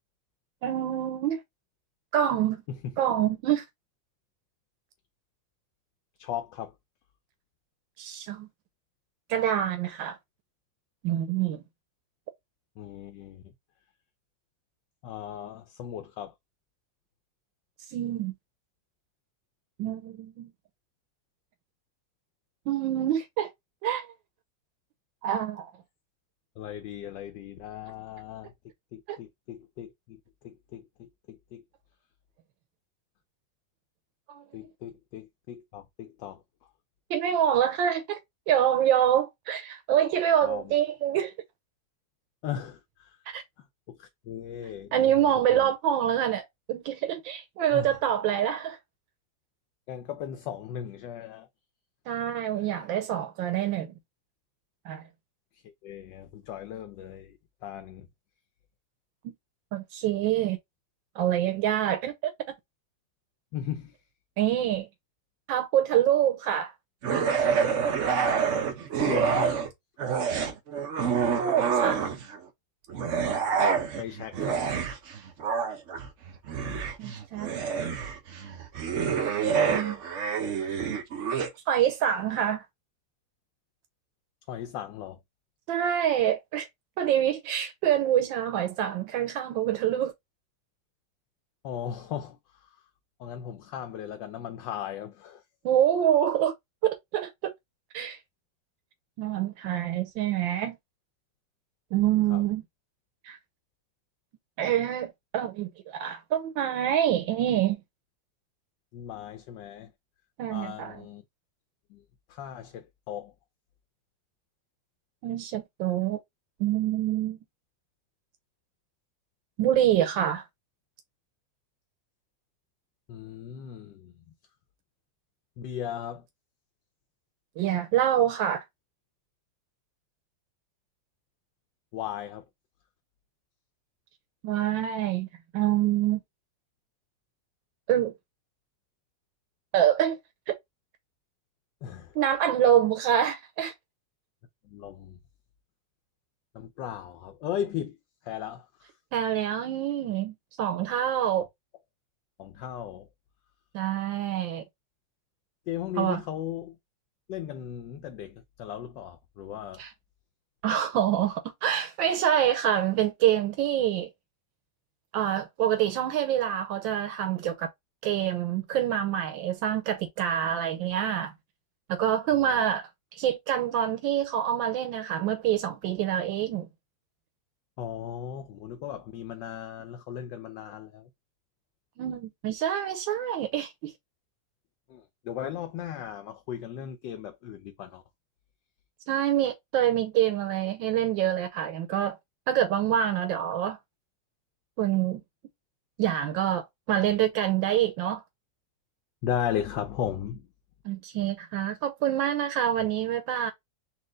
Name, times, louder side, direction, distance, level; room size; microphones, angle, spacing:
voice 1, 0.6-1.4 2.1-2.6 3.0-3.6 8.0-8.5 9.3-10.2 11.0-11.6 17.9-18.3 19.8-20.5 22.7-23.5 23.8-24.1 25.2-25.7 29.1-29.2 34.3-34.4 37.1-38.2 38.5-41.3 43.3-43.4 44.9-48.8 52.1-53.9 54.8-55.0 59.2-59.3 59.7-60.6 61.2-62.3 64.4-64.9 65.5-66.7 71.4-72.1 77.0-77.6 79.7-80.0 81.7-82.6 85.7-86.7 87.0-90.1 95.6-96.5 96.8-97.5 97.9-98.2 99.2-100.8 101.9-102.6 103.2-103.4 104.6-107.8 110.4-111.0 115.2-116.2 116.6-117.4 119.6-120.4 127.6-128.6 134.4-135.3 135.5-136.2 137.9-138.1 139.7-140.2 140.5-140.6 142.1-143.7 149.1-151.5 153.7-154.6 156.0-156.2 159.8-159.9 160.6-164.1 165.1-167.7 168.0-171.3 171.9-176.7 182.0-183.9 189.1-192.2 192.5-193.8 194.8-195.2 196.0-198.2 200.8-203.5, right 11 dB, 90° right, 1.4 m, -26 dB
voice 2, 6.2-6.7 12.8-13.4 15.0-16.3 26.6-28.5 28.9-31.6 34.5-36.4 40.4-40.7 42.4-43.2 43.9-45.7 47.7-47.9 49.9-51.5 55.6-57.4 57.6-58.1 63.5-63.9 68.9-69.6 74.0-74.6 84.5-85.2 91.6-92.4 92.6-92.7 93.2-95.4 102.3-102.4 108.9-109.9 110.5-111.2 111.9-112.0 112.3-113.3 123.1-124.1 125.6-126.2 131.9-132.4 141.8-142.1 144.7-145.2 146.5-148.0 148.2-148.9 152.4-153.1 155.7-156.8 157.3-159.8 172.3-172.7 177.8-181.1 184.9-188.0 199.2-200.5, left 10 dB, 75° left, 1.3 m, -37 dB
sound 1, 67.0-69.7 70.0-72.4 72.9-81.5, right 6 dB, 65° right, 0.7 m, -27 dB
4.3 x 2.5 x 3.8 m
omnidirectional pair, 2.0 m